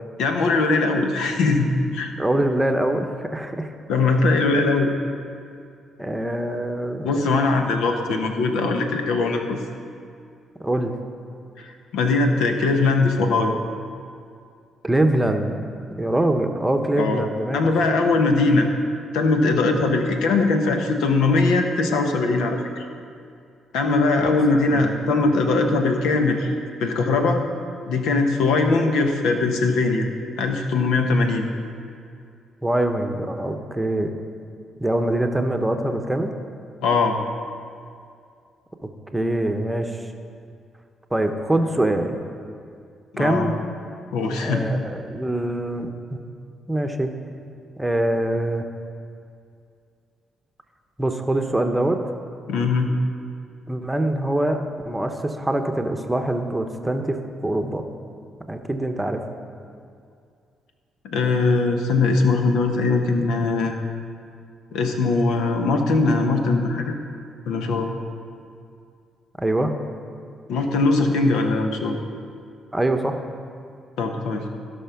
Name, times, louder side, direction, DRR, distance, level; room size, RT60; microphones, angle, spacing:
voice 1, 0.2-1.7 1.9-2.1 3.9-4.9 7.0-9.6 11.6-13.5 17.0-17.2 17.5-18.7 19.1-22.8 23.7-26.5 26.8-27.4 27.9-30.1 30.4-31.5 36.8-37.2 43.1-43.5 44.1-44.6 52.5-52.9 61.0-63.8 64.7-67.0 67.5-67.9 70.5-72.0 74.0-74.6, left 3 dB, 90° left, 4 dB, 1.1 m, -21 dB
voice 2, 2.2-3.7 6.0-7.1 10.6-11.0 14.8-15.6 16.0-17.7 24.2-24.3 24.7-25.1 32.6-34.1 34.8-36.3 39.1-40.1 41.1-42.2 43.2-43.6 44.4-46.2 46.7-47.1 47.8-48.7 51.0-52.0 53.7-57.8 58.5-59.2 69.4-69.7 72.7-73.2, right 1 dB, 10° right, 5 dB, 0.9 m, -24 dB
16.0 x 5.6 x 5.8 m, 2.4 s
cardioid pair, 90°, 0 cm